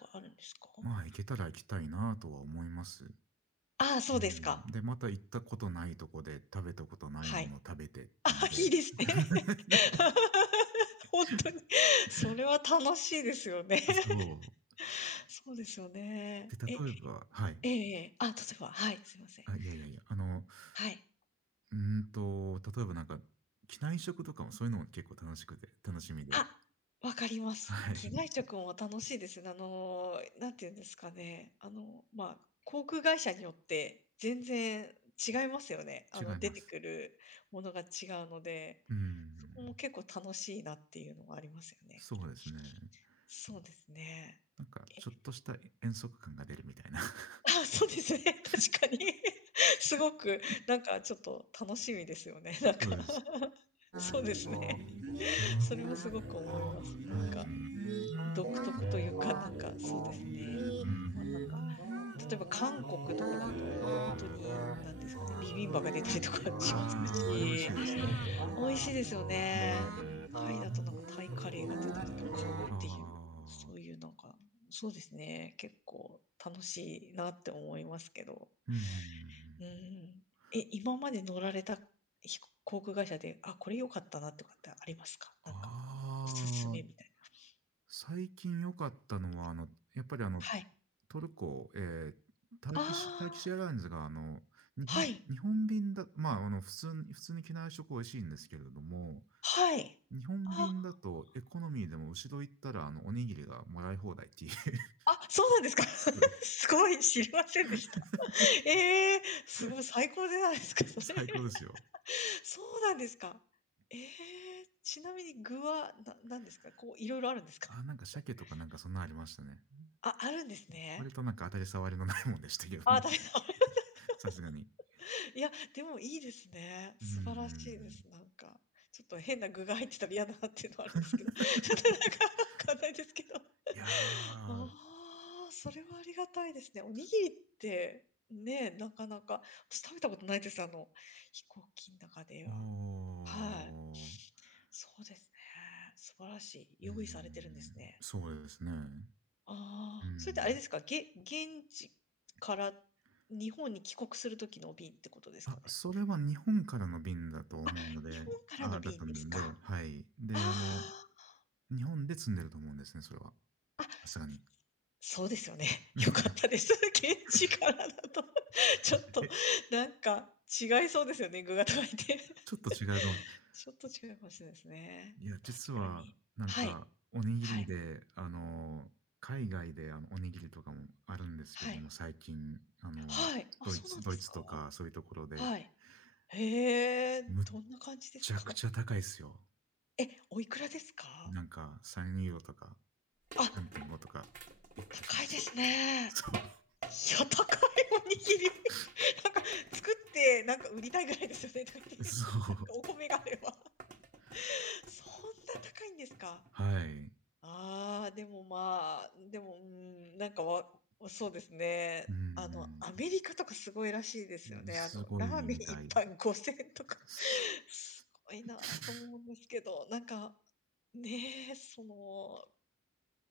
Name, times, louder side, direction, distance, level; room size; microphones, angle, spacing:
voice 1, 0.0-0.7 3.8-4.6 7.2-7.5 8.2-9.2 9.7-14.2 14.8-16.8 17.6-19.7 20.8-21.0 26.3-26.4 27.0-32.3 32.7-33.9 34.2-34.9 35.2-38.7 39.6-42.0 42.4-42.5 43.3-44.3 47.4-48.7 49.0-53.5 54.0-54.7 55.2-57.4 58.2-60.7 61.2-61.8 62.3-63.9 64.2-66.9 67.2-69.9 70.3-71.9 72.3-72.5 72.8-73.1 73.4-78.4 78.7-80.2 80.5-81.8 82.2-82.4 82.7-84.3 84.6-85.5 86.3-86.9 87.3-87.5 90.4-90.6 92.7-93.4 94.9-95.2 99.4-99.9 100.5-100.7 105.1-107.8 108.2-111.4 112.1-113.4 113.9-117.6 120.0-121.0 122.9-123.9 125.0-128.5 128.9-130.9 131.4-132.3 132.6-133.4 133.7-137.3 137.6-138.0 138.3-141.3 141.8-142.6 143.3-148.0 149.5-151.9 152.4-152.7 153.3-154.9 155.2-155.5 157.8-159.0 159.3-159.5 160.3-161.1 163.8-164.1 165.0-168.2 168.5-170.2 170.5-172.3 172.9-173.3 173.8-175.1 175.4-175.6 175.8-176.0 176.5-176.7 177.4-177.6 181.5-181.8 183.1-184.0 185.4-185.6 186.3-188.2 190.0-191.3 193.4-193.5 194.9-196.1 196.9-198.5 199.0-201.8 202.7-203.5 204.3-206.4 207.4-210.6 211.0-212.1 212.4-216.8 217.2-218.0 218.3-218.6 218.9-220.3 220.9-222.5, left 5 dB, 35° left, 0.6 m, -36 dB
voice 2, 0.8-3.1 4.1-8.7 9.0-9.8 11.2-11.4 12.1-12.3 13.9-14.4 14.8-15.3 16.5-17.7 19.5-20.8 21.7-23.2 23.7-26.4 27.7-28.1 36.1-36.5 38.9-39.7 42.0-43.2 44.6-47.4 48.5-48.6 50.5-50.6 52.8-53.2 57.1-57.6 60.9-61.5 66.6-68.2 69.5-70.2 72.7-73.7 78.7-79.6 80.4-80.6 85.4-86.9 87.9-90.4 91.1-92.1 92.6-99.2 100.1-104.9 106.1-106.3 107.6-107.8 108.1-108.5 109.6-109.8 111.2-111.8 116.4-116.8 117.7-119.9 121.0-123.0 124.2-124.6 124.9-125.1 127.0-128.0 130.9-131.6 133.7-134.7 142.4-144.2 146.8-147.7 148.0-149.1 150.0-150.5 155.5-160.8 161.7-163.3 164.0-164.4 166.0-166.1 167.3-167.5 172.5-173.4 175.2-176.1 176.4-176.8 177.1-178.9 179.2-183.3 183.6-185.5 185.8-186.1 187.3-187.5 188.2-189.4 191.3-192.7 193.5-194.3 194.9-195.4 196.1-196.5 198.7-198.9 202.0-202.7 204.2-204.6 206.5-207.1 212.1-212.8 214.5-216.0 217.1-217.4 218.6-219.1, right 4 dB, 75° right, 0.6 m, -40 dB
sound 1, 53.9-72.7, right 3 dB, 60° right, 1.3 m, -39 dB
sound 2, 193.3-197.2 197.5-200.3 200.6-202.2 202.8-203.4 203.8-204.4 204.8-205.7 206.1-206.5, right 4 dB, 40° right, 1.3 m, -48 dB
16.5 x 8.6 x 7.3 m
head